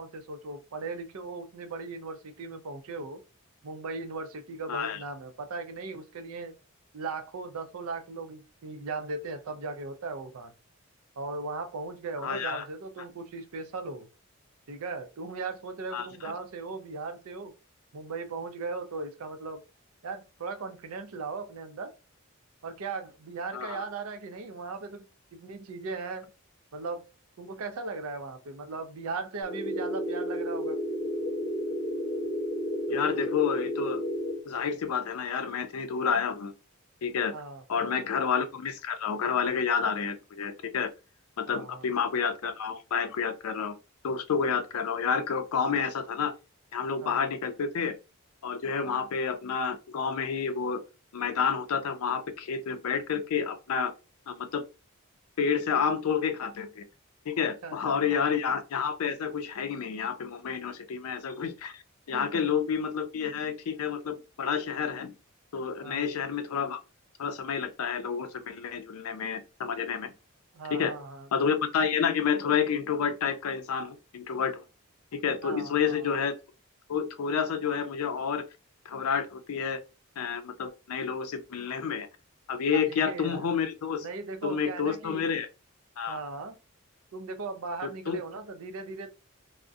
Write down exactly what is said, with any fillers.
से सोचो, पढ़े लिखे हो, उतनी बड़ी यूनिवर्सिटी में पहुंचे हो, मुंबई यूनिवर्सिटी का हाँ, नाम है, पता है कि नहीं? उसके लिए लाखों दसों लाख लोग एग्जाम देते हैं तब जाके होता है वो कांड। और वहां पहुंच गए हो हाँ गाँव यार से तो तुम कुछ स्पेशल हो। ठीक है, तुम यार सोच रहे हो हाँ तुम यार गांव से हो, बिहार से हो, मुंबई पहुंच गए हो, तो इसका मतलब यार थोड़ा कॉन्फिडेंस लाओ अपने अंदर। और क्या बिहार का याद हाँ आ रहा है कि नहीं? वहां पे तो कितनी चीजें हैं, मतलब तुमको कैसा लग रहा है वहां पे? मतलब बिहार से अभी भी ज्यादा प्यार लग रहा होगा। यार देखो, ये तो जाहिर सी बात है ना यार, मैं इतनी दूर आया हूँ, ठीक है, हाँ और मैं घर वालों को मिस कर रहा हूँ, घर वाले का याद आ रहे हैं मुझे, ठीक है, मतलब हाँ अपनी माँ को याद कर रहा हूँ, बहन को याद कर रहा हूँ, दोस्तों को याद कर रहा हूँ यार। गाँव में ऐसा था ना कि हम लोग बाहर हाँ निकलते थे और जो है वहाँ पे अपना गाँव में ही वो मैदान होता था, वहाँ पे खेत में बैठ करके अपना अ, मतलब पेड़ से आम तोड़ के खाते थे, ठीक है। अच्छा अच्छा और हाँ यार यहाँ यहाँ पे ऐसा कुछ है ही नहीं, यहाँ पे मुंबई यूनिवर्सिटी में ऐसा कुछ, यहाँ के लोग भी मतलब ये है, ठीक है, मतलब बड़ा शहर है तो नए हाँ शहर में थोड़ा वक्त- थोड़ा समय लगता है लोगों से मिलने जुलने में, समझने में, हाँ ठीक है। हाँ हाँ और तुम्हें पता ही है ना कि मैं थोड़ा एक इंट्रोवर्ट टाइप का इंसान हूँ, इंट्रोवर्ट हूँ, ठीक है, तो हाँ इस वजह से जो हाँ है थो, थोड़ा सा जो है मुझे और घबराहट होती है, अ, मतलब नए लोगों से मिलने में। अब ये हाँ है कि यार ठीक है तुम यार। हो मेरे दोस्त, नहीं देखो तुम क्या एक है ना दोस्त हो कि मेरे। हाँ हाँ तुम देखो अब तो बाहर निकले तुम हो ना, तो धीरे धीरे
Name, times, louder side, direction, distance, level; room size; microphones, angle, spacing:
voice 1, 0.0-3.2 3.6-6.5 6.9-10.5 11.2-14.1 14.7-17.5 17.9-19.6 20.0-21.9 22.6-25.0 25.3-26.3 26.7-27.0 27.4-30.8 37.3-38.0 41.5-41.9 47.0-47.3 57.4-58.3 62.1-62.5 65.8-66.1 70.5-71.3 75.4-76.1 82.7-83.4 84.0-85.3 86.1-86.5 87.1-89.1, right 3 dB, 75° right, 0.5 m, -38 dB
voice 2, 4.7-5.0 12.2-12.6 15.9-16.3 23.5-23.8 32.9-34.0 34.5-36.5 37.0-37.3 37.7-40.9 41.4-43.8 44.0-46.3 46.7-48.0 48.4-50.8 51.1-53.9 54.3-54.6 55.4-56.9 57.3-61.8 62.1-65.1 65.5-66.8 67.2-70.1 70.7-70.9 71.3-74.6 75.1-76.3 76.9-78.4 78.9-79.8 80.2-82.1 82.5-84.1 84.4-85.5 86.0-86.2 87.8-88.2, left 6 dB, 80° left, 0.4 m, -29 dB
sound 1, 29.4-34.4, equal, 35° left, 0.7 m, -32 dB
2.5 x 2.1 x 2.3 m
head